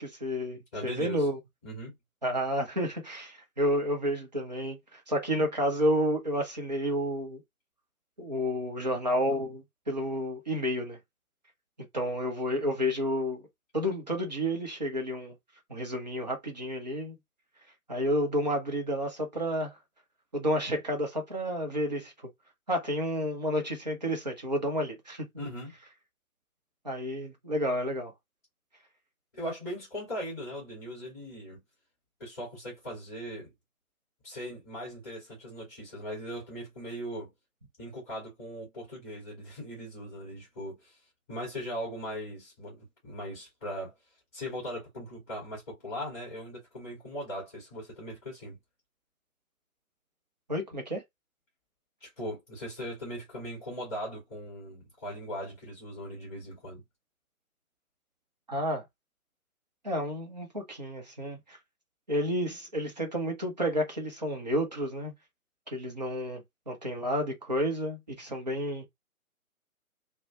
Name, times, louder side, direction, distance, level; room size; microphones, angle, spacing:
voice 1, 0.0-1.4 2.2-7.4 8.2-11.0 11.9-13.4 13.7-15.3 15.7-17.2 17.9-19.8 20.3-22.1 22.7-25.3 26.8-28.1 50.5-51.0 58.5-58.8 59.8-61.6 62.1-65.1 65.7-68.9, equal, 30° right, 0.6 m, -30 dB
voice 2, 0.7-1.3 1.6-1.9 25.4-25.7 29.3-31.6 32.2-33.5 34.2-37.3 37.8-40.9 41.3-43.9 44.3-48.6 52.0-56.8, equal, 15° left, 1.0 m, -39 dB
2.4 x 2.0 x 2.9 m
figure-of-eight pair, 140°, 43 cm